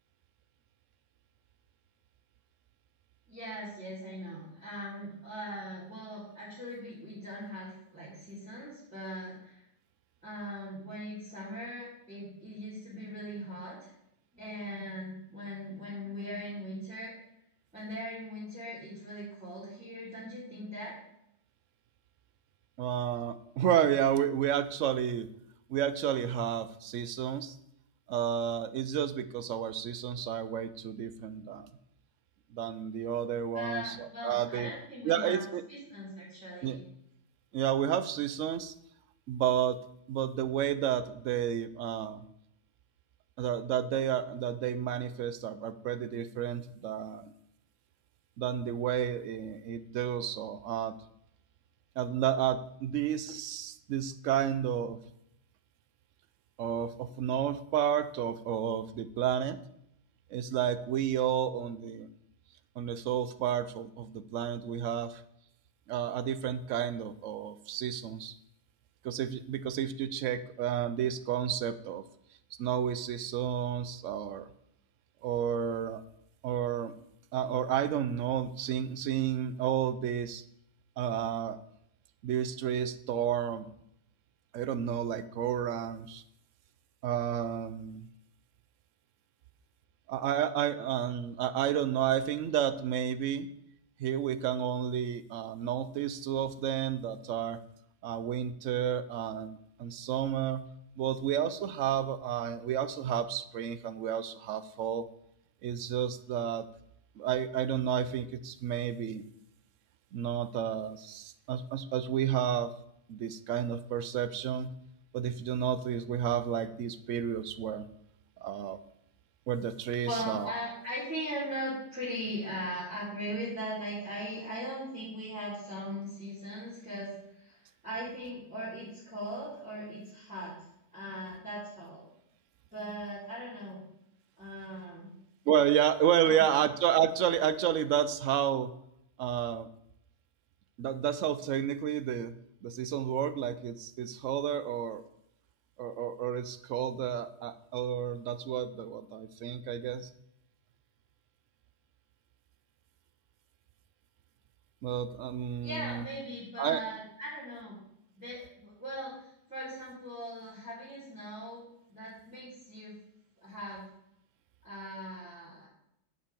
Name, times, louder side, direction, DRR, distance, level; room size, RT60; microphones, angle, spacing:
voice 1, 3.3-9.6 10.2-13.9 14.3-17.1 17.7-20.9 33.5-35.4 35.7-36.8 120.0-130.7 130.9-132.0 132.7-133.8 134.4-135.1 136.2-136.6 155.6-157.7 158.1-162.9 163.4-163.8 164.6-165.7, equal, 5° right, -11 dB, 4.3 m, -40 dB
voice 2, 22.8-25.3 25.7-27.6 28.1-31.7 32.5-34.7 35.0-35.6 36.6-36.8 37.5-38.7 39.3-39.8 40.1-42.2 43.4-47.3 48.4-51.0 52.0-55.0 56.6-59.6 60.3-62.1 62.8-65.2 65.9-68.4 69.0-72.0 72.5-74.5 75.2-76.0 76.4-76.9 77.3-80.4 81.0-81.6 82.2-83.7 84.5-86.2 87.0-88.1 90.1-93.5 94.0-97.6 98.0-100.6 101.0-105.1 105.6-106.7 107.2-109.3 110.1-112.7 113.1-114.7 115.1-117.9 118.4-118.8 119.5-120.5 135.5-138.7 139.2-139.7 140.8-142.3 142.6-145.0 145.8-150.1 154.8-156.0 156.6-156.8, right 10 dB, 75° right, 14 dB, 1.0 m, -31 dB
11.0 x 8.3 x 3.7 m, 0.76 s
omnidirectional pair, 1.3 m